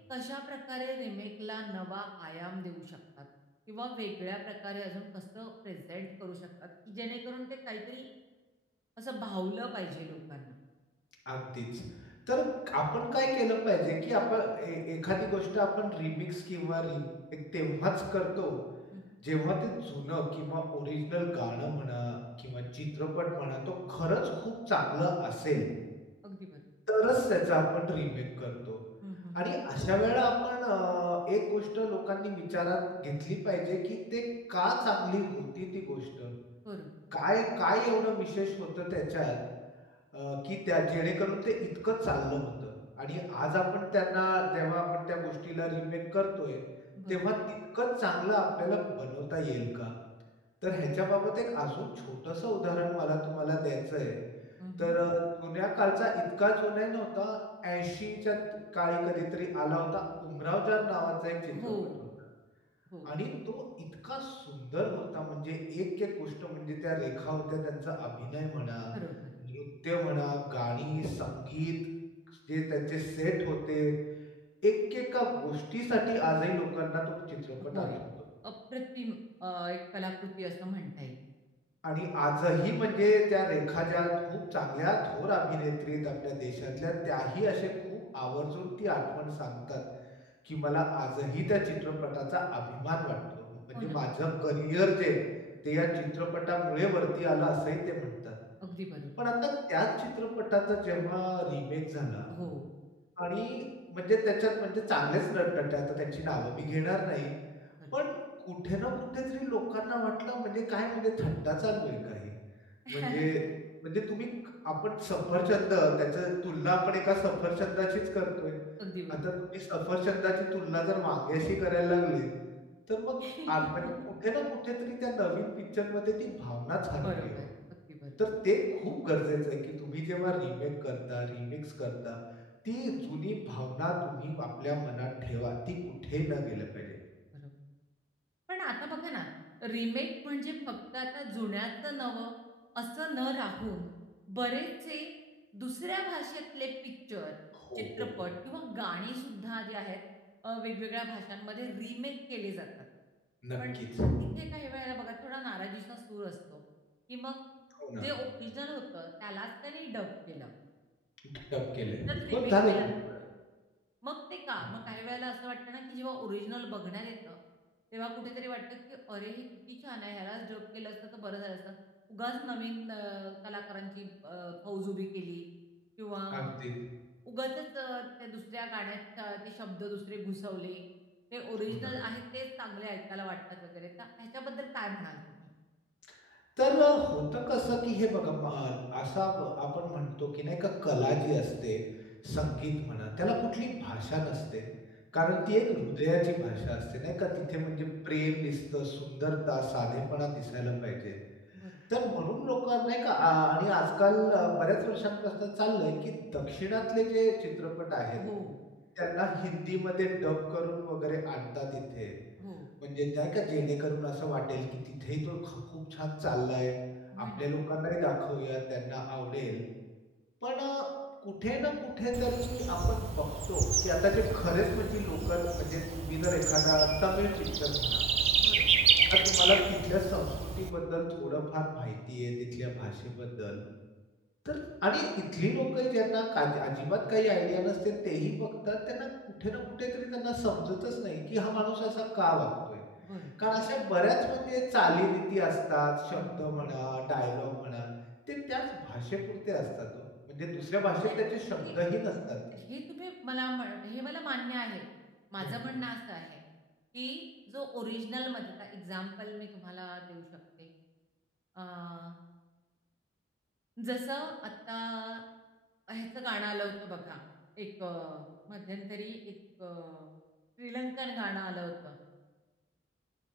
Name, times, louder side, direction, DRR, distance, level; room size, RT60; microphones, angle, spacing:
voice 1, 0.1-3.3 3.7-8.1 9.0-10.5 18.9-19.2 26.2-26.6 29.0-29.4 36.6-36.9 46.9-47.3 54.6-55.0 61.5-62.0 62.9-63.1 68.9-69.3 70.7-71.0 77.7-78.0 78.4-81.2 93.7-94.0 98.6-99.1 102.3-102.7 107.8-107.9 112.9-113.5 118.8-119.2 123.2-123.9 127.0-128.2 137.3-137.5 138.5-139.3 139.6-142.3 142.7-143.9 144.3-145.1 145.5-147.4 147.7-150.0 150.4-152.7 153.6-153.8 154.4-156.6 157.1-157.4 158.0-160.5 161.8-162.9 164.0-167.4 167.9-171.7 172.1-175.4 176.0-176.5 177.3-180.8 181.3-185.5 195.1-195.5 197.4-197.5 201.5-201.8 208.2-208.6 212.4-212.7 217.1-217.5 228.4-228.7 243.0-243.3 246.1-246.8 251.0-251.1 251.6-251.7 252.5-254.9 255.3-256.4 256.9-260.3 260.6-260.7 261.5-262.2 263.8-265.2 265.9-267.2 267.6-270.1 270.6-272.0, right 1 dB, 20° right, 3 dB, 0.8 m, -40 dB
voice 2, 11.3-11.8 12.3-17.1 17.5-18.6 19.2-23.6 23.9-25.7 26.9-28.8 29.3-34.2 34.5-36.3 37.1-39.4 40.1-41.5 41.8-46.6 47.1-47.3 47.7-49.9 50.6-54.2 54.8-57.4 57.6-58.4 58.7-61.5 63.0-63.6 64.0-68.9 69.5-71.7 72.5-73.9 74.6-77.9 81.8-89.8 90.4-95.2 95.6-98.3 99.2-102.3 103.2-103.6 103.9-107.3 107.9-108.2 108.5-112.3 112.9-113.4 113.8-114.3 114.6-118.5 119.5-122.3 122.9-123.2 123.5-127.4 128.2-132.2 132.6-135.8 136.0-137.0 147.7-148.1 153.4-153.6 154.0-154.1 157.8-158.0 161.2-162.7 163.1-163.2 176.3-176.7 186.6-191.8 192.2-194.6 195.1-201.2 201.6-208.2 209.0-212.2 212.8-214.6 215.0-216.7 217.2-219.6 220.4-220.9 221.2-228.0 229.1-233.6 234.5-239.1 239.4-242.8 243.4-247.9 248.3-252.4 255.4-255.5, equal, 85° left, -1 dB, 1.8 m, -31 dB
Bird / Insect, 222.1-230.7, right 6 dB, 35° right, 0.4 m, -30 dB
11.0 x 7.1 x 2.9 m, 1.3 s
head